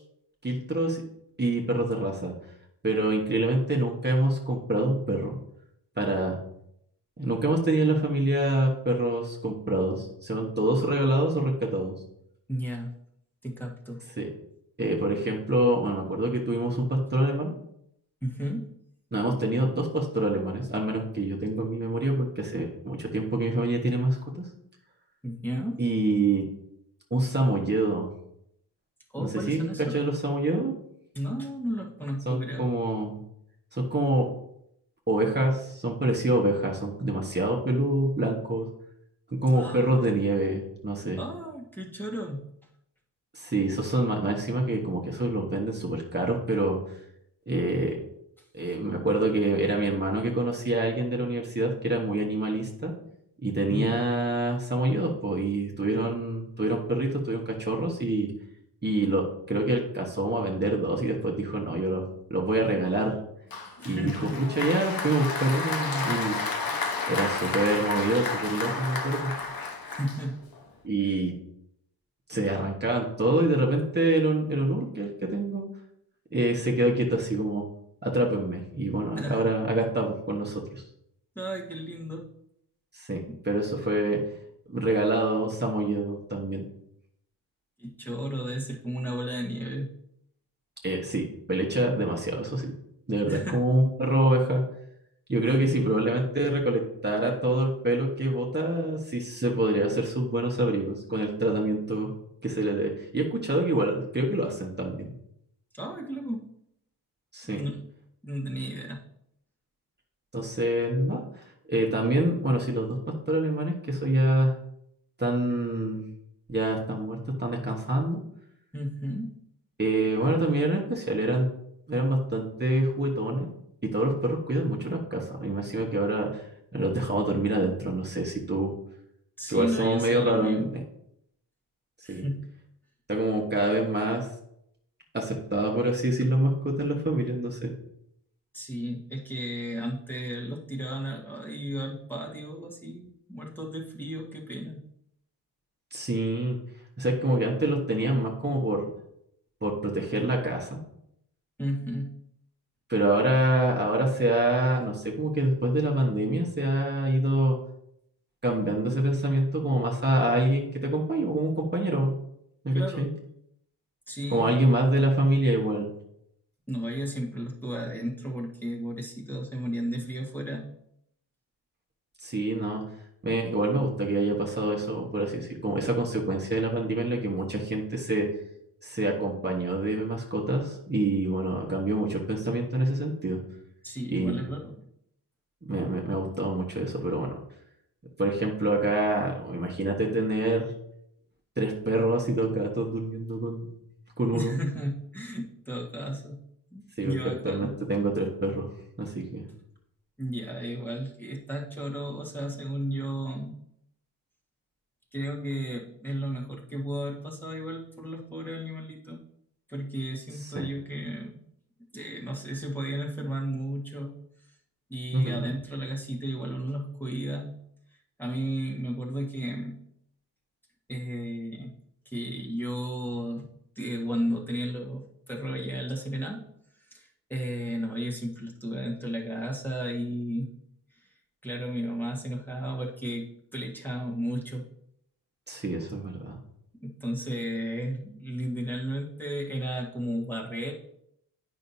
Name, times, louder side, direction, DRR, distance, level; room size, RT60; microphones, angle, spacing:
voice 1, 0.4-1.0 1.4-2.3 2.8-5.4 6.0-6.4 7.2-12.0 14.2-14.3 14.8-17.5 19.1-24.5 25.8-26.4 27.1-28.1 29.2-30.7 32.3-33.2 33.7-34.3 35.1-38.7 39.4-41.2 43.3-46.8 47.5-48.0 48.5-52.9 53.4-58.3 58.8-62.0 62.3-63.2 63.8-66.4 67.1-69.3 70.8-71.3 72.3-75.7 76.3-77.6 78.0-80.8 82.9-83.2 83.4-84.2 84.7-86.7 90.8-92.7 93.1-94.6 95.3-102.1 102.4-105.1 107.3-107.6 110.3-111.2 111.7-113.0 113.3-114.5 115.2-116.0 116.5-118.2 119.8-121.5 121.9-123.5 123.8-126.4 126.7-128.7 129.5-130.8 132.1-132.2 133.1-134.3 135.1-137.7 145.9-146.6 147.0-148.9 149.6-150.8 152.9-157.6 158.4-162.1 162.6-163.1 164.3-165.9 172.2-172.8 173.2-178.3 178.8-183.4 184.1-184.4 185.6-187.3 188.2-190.7 191.6-193.7 194.2-194.6 197.0-197.2 197.4-198.7 199.0-199.4 210.4-210.5 215.1-215.5 235.5-236.4, right 1 dB, 25° right, 0 dB, 1.5 m, -26 dB
voice 2, 12.5-12.9 13.4-14.0 18.2-18.7 25.2-25.8 29.1-30.0 31.1-32.7 39.5-40.1 41.2-42.4 53.7-53.9 63.8-64.4 69.9-70.4 79.1-79.4 81.4-82.3 83.3-83.4 87.8-89.9 93.3-93.6 95.6-95.9 105.7-106.5 107.4-107.8 108.2-109.0 118.7-119.3 129.4-130.9 132.0-132.4 138.5-144.8 151.6-152.1 162.7-163.1 164.1-164.5 166.7-170.7 183.8-184.9 194.3-196.4 196.7-197.8 200.2-203.6 205.1-209.2 209.7-211.4 211.9-214.1 214.9-217.6 218.2-219.8 220.9-221.7 222.1-223.5 223.8-226.5 226.9-230.5 231.4-234.7 236.8-240.7, equal, 5° left, -2 dB, 1.7 m, -33 dB
Applause, 63.5-70.6, left 4 dB, 60° left, 1.2 m, -32 dB
8.8 x 5.9 x 2.8 m, 0.74 s
cardioid pair, 65°, 40 cm